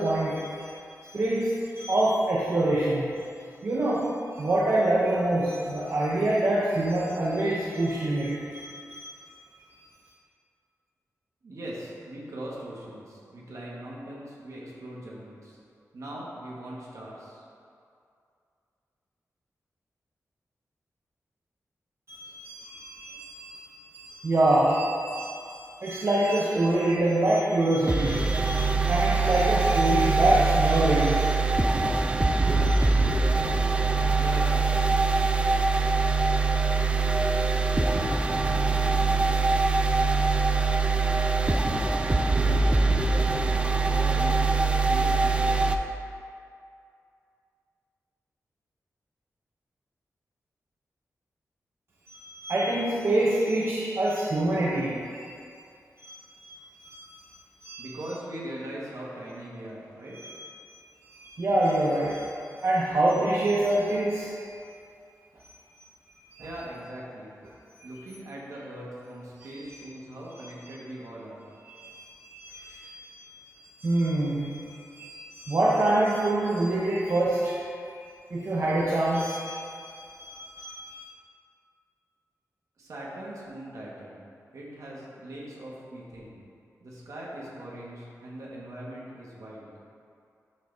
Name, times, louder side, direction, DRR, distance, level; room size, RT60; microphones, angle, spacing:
voice 1, 0.0-3.1 3.6-9.1 9.7-9.8 22.1-31.3 32.6-33.0 52.1-55.3 56.0-57.3 57.6-57.9 60.1-60.4 61.0-64.6 66.1-66.5 67.8-67.9 69.4-69.5 71.7-81.0, right 1 dB, 50° right, -6 dB, 0.8 m, -26 dB
voice 2, 11.4-15.6 15.9-17.4 34.1-35.1 43.9-45.9 57.8-60.2 66.4-67.4 67.8-71.4 82.8-84.2 84.5-86.4 86.8-89.7, right 1 dB, 65° right, -5 dB, 1.6 m, -40 dB
sound 1, 27.9-45.8, right 3 dB, 20° right, 0.3 m, -23 dB
11.5 x 4.0 x 3.5 m, 2.4 s
wide cardioid pair, 130°, 6 cm